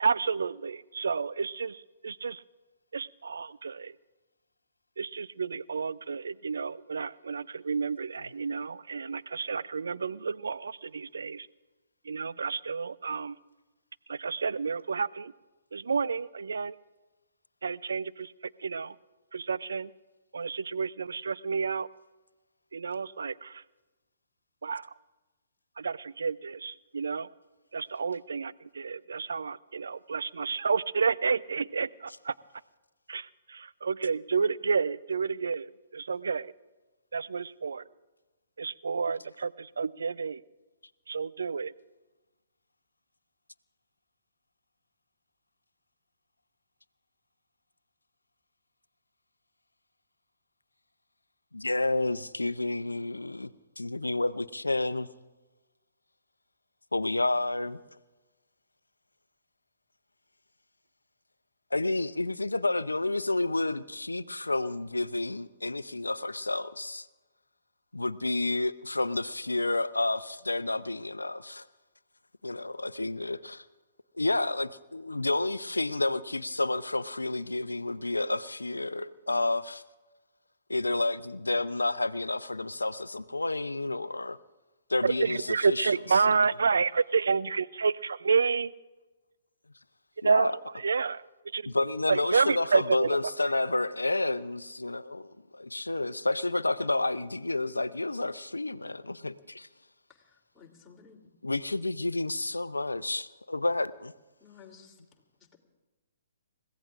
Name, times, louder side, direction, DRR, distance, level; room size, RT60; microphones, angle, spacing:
voice 1, 0.0-2.4 2.9-3.9 5.0-11.5 12.0-13.4 14.1-15.3 15.7-16.8 17.6-18.3 18.6-19.0 19.3-19.9 20.3-21.9 22.7-23.6 24.6-24.9 25.8-27.3 27.7-32.3 33.1-36.5 37.1-37.8 38.6-40.4 41.1-41.7 85.0-88.7 90.2-91.2 91.5-91.7 92.1-93.2, right 5 dB, 75° right, 17 dB, 0.4 m, -30 dB
voice 2, 51.5-53.5 53.8-55.1 56.9-57.8 61.7-67.1 67.9-71.7 72.4-73.6 74.1-79.8 80.7-84.4 84.9-86.0 90.2-90.6 91.7-99.7 101.4-104.1, left 2 dB, 90° left, 14 dB, 0.5 m, -30 dB
voice 3, 100.1-101.3 104.4-105.0, left 6 dB, 10° left, -3 dB, 3.2 m, -54 dB
30.0 x 16.5 x 2.5 m, 1.1 s
figure-of-eight pair, 125°, 0 cm